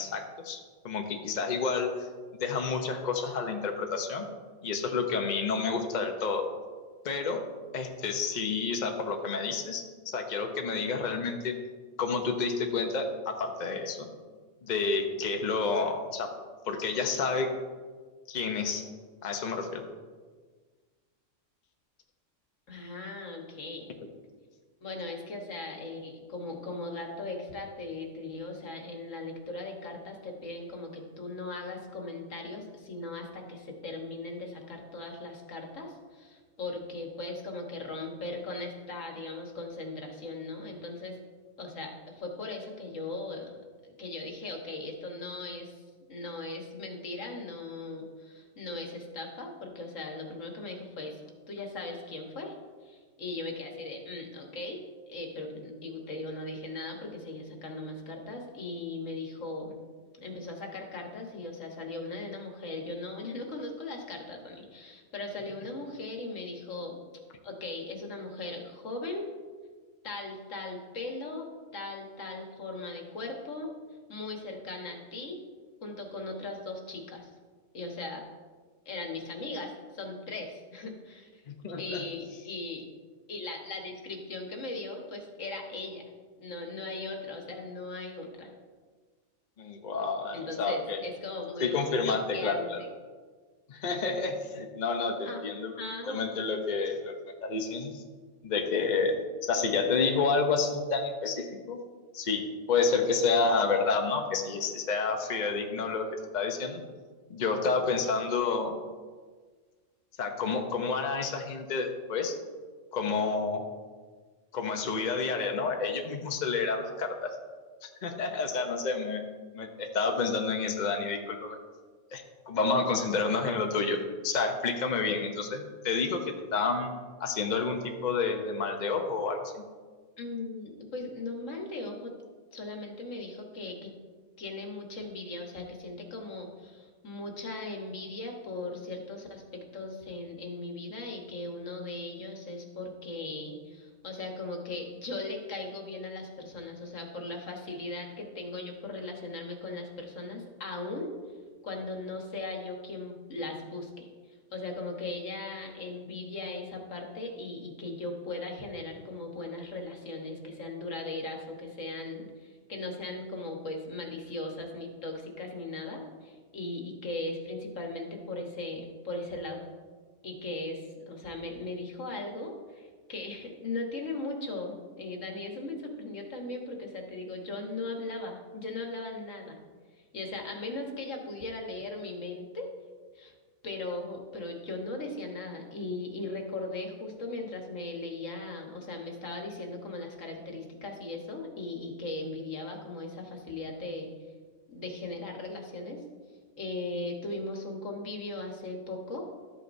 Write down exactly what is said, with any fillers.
exactos, como que quizás igual dejan muchas cosas a la interpretación y eso es lo que a mí no me gusta del todo. Pero este, sí, o sea, por lo que me dices, o sea, quiero que me digas realmente cómo tú te diste cuenta, aparte de eso, de qué es lo, o sea, porque ella sabe quién es, a eso me refiero. Ah, ok. Bueno, es que, o sea, eh, como, como dato extra te, te digo, o sea, en la lectura de cartas te piden como que tú no hagas comentarios, sino hasta que se terminen de sacar todas las cartas, porque puedes como que romper con esta, digamos, concentración, ¿no? Entonces, o sea, fue por eso que yo, que yo dije, ok, esto no es, no es mentira, no, no es estafa, porque, o sea, lo primero que me dijo fue eso, tú ya sabes quién fue. Y yo me quedé así de, mm, ok, eh, pero y te digo, no dije nada porque seguía sacando más cartas y me dijo, empezó a sacar cartas y, o sea, salió una de una mujer, yo no, yo no conozco las cartas, Dani, pero salió una mujer y me dijo, ok, es una mujer joven, tal, tal pelo, tal, tal forma de cuerpo, muy cercana a ti, junto con otras dos chicas. Y, o sea, eran mis amigas, son tres. y... y Y la, la descripción que me dio, pues, era ella. No, no hay otra, o sea, no hay otra. Wow, entonces, o sea, okay. Es como muy... Sí, confirmaste, claro, claro. no, no, te ah, entiendo perfectamente ah. lo, que, lo que me estás diciendo. De que, o sea, si ya te dijo algo así tan específico, sí, puede ser que sea verdad, ¿no? Que sí, sí sea fidedigno lo que te está diciendo. Yo estaba pensando, o sea, ¿cómo, cómo hará esa gente después? Como, como en su vida diaria, ¿no? Ellos mismos se leerán las cartas. O sea, no sé, me, me estaba pensando en eso, Dani, discúlpame. Vamos a concentrarnos en lo tuyo. O sea, explícame bien. Entonces, ¿te dijo que te estaban haciendo algún tipo de, de mal de ojo o algo así? Mm, pues no mal de ojo, solamente me dijo que, que tiene mucha envidia, o sea, que siente como mucha envidia por ciertos aspectos en, en mi vida y que uno de ellos es porque, o sea, como que yo le caigo bien a las personas, o sea, por la facilidad que tengo yo por relacionarme con las personas, aún cuando no sea yo quien las busque. O sea, como que ella envidia esa parte y, y que yo pueda generar como buenas relaciones, que sean duraderas o que sean, que no sean como pues maliciosas ni tóxicas ni nada. Y, y que es principalmente por ese, por ese lado. Y que es, o sea, me, me dijo algo que no tiene mucho, eh, Dani, eso me sorprendió también porque, o sea, te digo, yo no hablaba, yo no hablaba nada. Y, o sea, a menos que ella pudiera leer mi mente, pero, pero yo no decía nada. Y, y recordé justo mientras me leía, o sea, me estaba diciendo como las características y eso, y, y que envidiaba como esa facilidad de, de generar relaciones. Eh, tuvimos un convivio hace poco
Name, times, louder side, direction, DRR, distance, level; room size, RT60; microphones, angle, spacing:
voice 1, 0.0-1.9 2.4-4.3 4.6-6.4 7.0-7.4 7.7-9.8 10.1-11.5 12.0-14.1 14.6-16.3 16.7-17.5 18.3-18.8 19.2-19.8 81.5-82.0 89.6-91.1 91.6-92.8 93.7-95.8 96.1-97.1 97.4-98.0 98.4-99.2 99.4-101.8 102.1-106.1 106.3-106.8 107.3-108.7 110.2-112.3 112.9-113.6 114.5-117.4 117.8-119.2 119.5-121.6 122.1-124.0 124.2-126.9 127.2-129.5, left 4 dB, 40° left, 4 dB, 0.8 m, -29 dB
voice 2, 22.7-23.9 24.8-41.2 41.6-43.6 43.8-45.8 46.1-52.6 52.8-59.8 60.2-67.0 67.4-69.3 70.0-73.7 74.1-75.4 75.8-77.3 77.7-78.2 78.8-81.4 81.8-82.8 83.3-86.0 86.4-88.5 90.3-92.9 95.2-95.5 95.8-96.4 123.0-123.1 123.5-123.6 130.2-132.1 132.5-133.9 134.4-151.1 151.6-169.7 170.2-179.6 180.1-182.9 183.1-183.3 183.6-194.1 194.7-196.0 196.6-199.3, left 2 dB, 80° left, 1 dB, 1.7 m, -38 dB
12.5 x 8.3 x 2.6 m, 1.5 s
omnidirectional pair, 1.3 m